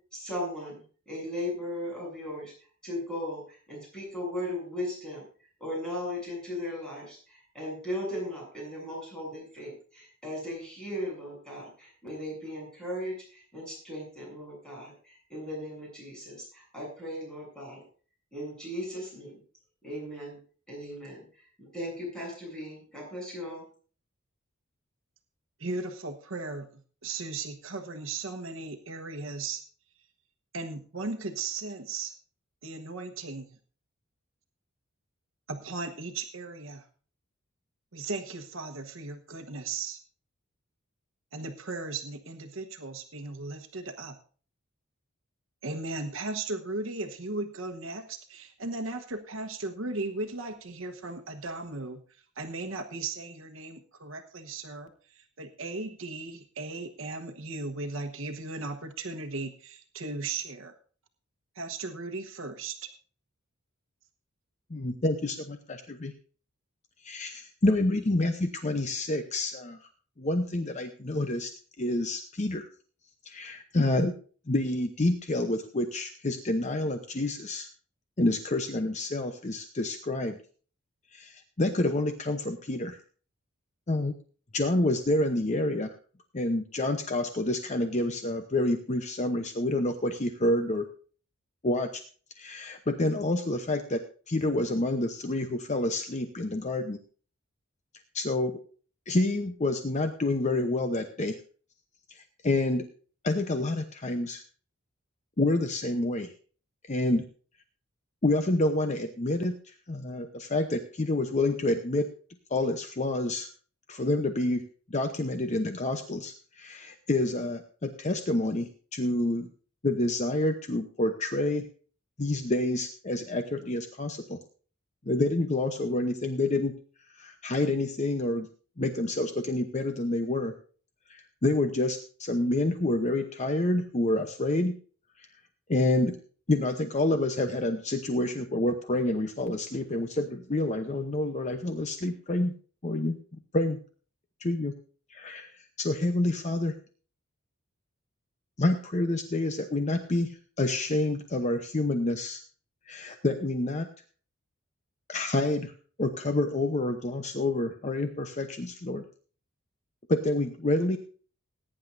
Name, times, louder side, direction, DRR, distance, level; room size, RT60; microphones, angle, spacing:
voice 1, 0.1-2.5 2.8-5.2 5.6-17.8 18.3-19.4 19.8-20.4 20.7-23.6, left 1 dB, 5° left, -3 dB, 7.9 m, -37 dB
voice 2, 25.6-29.6 30.5-32.1 32.6-33.5 35.5-36.9 37.9-40.0 41.3-44.2 45.6-52.0 52.4-60.7 61.5-62.9, right 3 dB, 70° right, 6 dB, 1.2 m, -36 dB
voice 3, 64.7-66.1 67.0-69.8 70.2-71.5 71.8-72.7 73.3-74.1 74.5-77.7 78.2-80.4 81.1-83.0 83.9-84.1 84.5-85.9 86.3-90.9 91.6-92.0 92.4-94.0 94.3-97.0 98.1-98.5 99.1-101.4 102.1-102.9 103.2-104.4 105.4-106.3 106.9-107.2 108.2-112.1 112.5-113.5 113.9-114.6 114.9-119.5 119.8-121.7 122.2-124.4 125.1-126.7 127.1-128.5 128.8-130.5 131.1-134.8 135.2-135.3 135.7-136.2 136.5-142.6 142.8-143.2 143.5-143.8 144.4-144.7 145.1-146.8 148.6-152.4 152.9-153.9 155.1-155.7 156.0-159.0 160.1-161.0, left 2 dB, 35° left, 7 dB, 0.8 m, -28 dB
20.5 x 10.0 x 2.6 m, 0.40 s
head